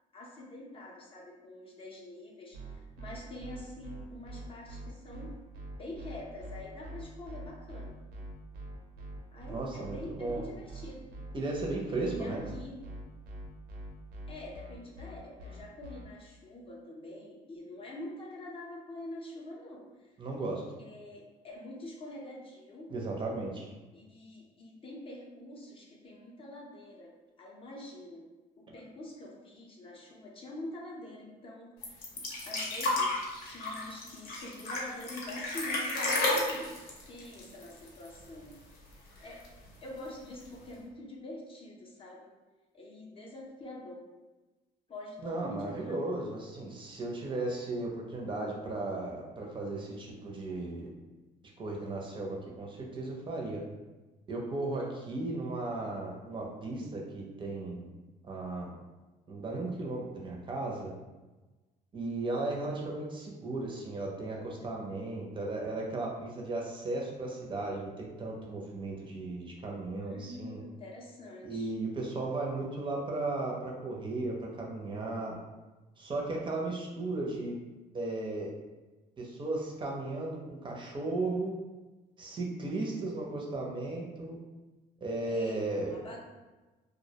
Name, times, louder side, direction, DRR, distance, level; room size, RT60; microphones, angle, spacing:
voice 1, 0.1-5.3 5.8-8.0 9.3-11.0 11.8-12.8 14.3-20.1 20.5-22.9 23.9-27.1 27.4-28.3 28.6-36.7 37.1-38.6 39.2-42.3 42.7-44.0 44.9-46.2 69.8-71.7 85.2-86.2, left 1 dB, 35° left, -2 dB, 0.5 m, -45 dB
sound 1, 2.5-16.0, right 2 dB, 85° right, 0.5 m, -44 dB
voice 2, 9.5-10.5 11.3-12.5 20.2-20.6 22.9-23.7 45.2-50.9 51.6-53.6 54.3-57.9 58.3-58.7 59.3-60.9 61.9-70.6 71.4-75.4 76.0-77.5 77.9-78.5 79.2-81.5 82.2-84.4 85.0-86.0, right 2 dB, 30° right, -2 dB, 0.5 m, -35 dB
sound 2, 31.8-38.2 38.5-38.6 38.9-39.6 40.5-40.6, left 2 dB, 65° left, 0.7 m, -32 dB
2.2 x 2.0 x 2.7 m, 1.2 s
cardioid pair, 110°, 17 cm